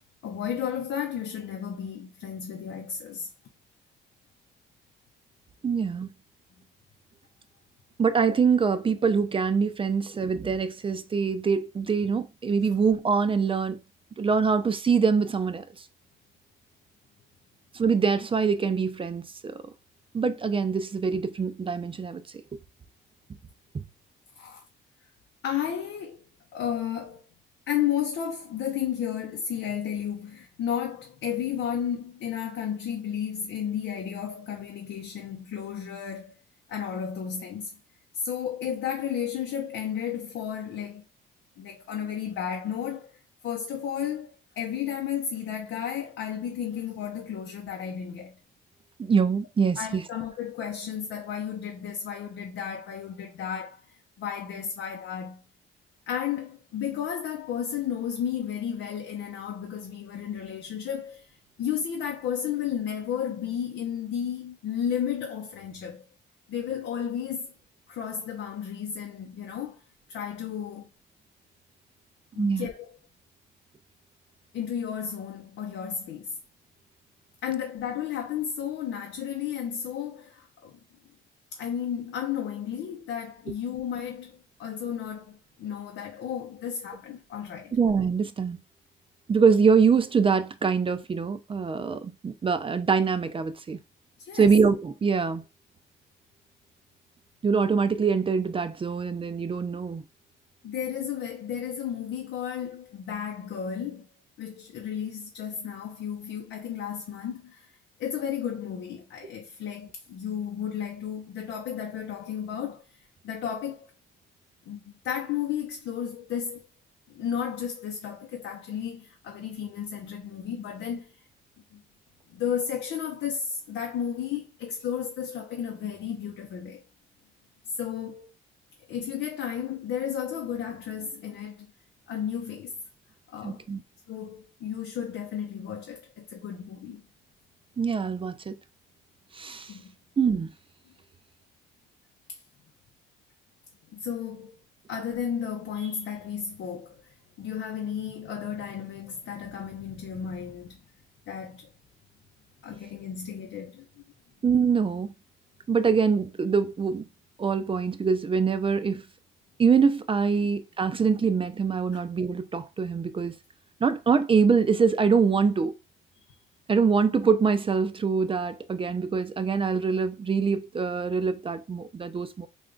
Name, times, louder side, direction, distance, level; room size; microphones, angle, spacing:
voice 1, 0.2-3.3 24.4-24.6 25.4-26.3 26.5-27.2 27.7-36.4 36.7-37.8 38.1-41.0 41.6-43.2 43.4-48.4 49.8-55.4 56.1-61.3 61.6-66.0 66.5-67.5 67.9-69.8 70.1-70.9 72.3-73.0 74.5-76.4 77.4-80.8 81.5-87.8 94.2-94.5 100.6-104.1 104.4-107.7 108.0-112.8 113.2-113.9 114.7-116.7 117.1-121.2 121.7-121.8 122.3-126.8 127.6-128.3 128.9-131.7 132.1-132.7 133.3-133.6 134.1-137.0 139.7-139.9 142.3-142.4 143.9-144.6 144.9-147.0 147.4-150.8 151.3-151.7 152.6-154.0, left 8 dB, 75° left, 0.7 m, -33 dB
voice 2, 5.6-6.1 8.0-13.8 14.2-15.9 17.7-19.6 20.1-22.2 49.0-50.0 72.3-72.7 87.7-88.6 89.3-93.8 94.3-95.4 97.4-100.0 133.4-133.8 137.8-138.5 139.3-139.8 140.2-140.5 154.4-155.1 155.7-157.1 157.4-159.0 159.6-163.3 163.8-165.8 166.7-172.5, right 5 dB, 25° right, 0.4 m, -24 dB
3.4 x 2.4 x 3.7 m
cardioid pair, 90°, 20 cm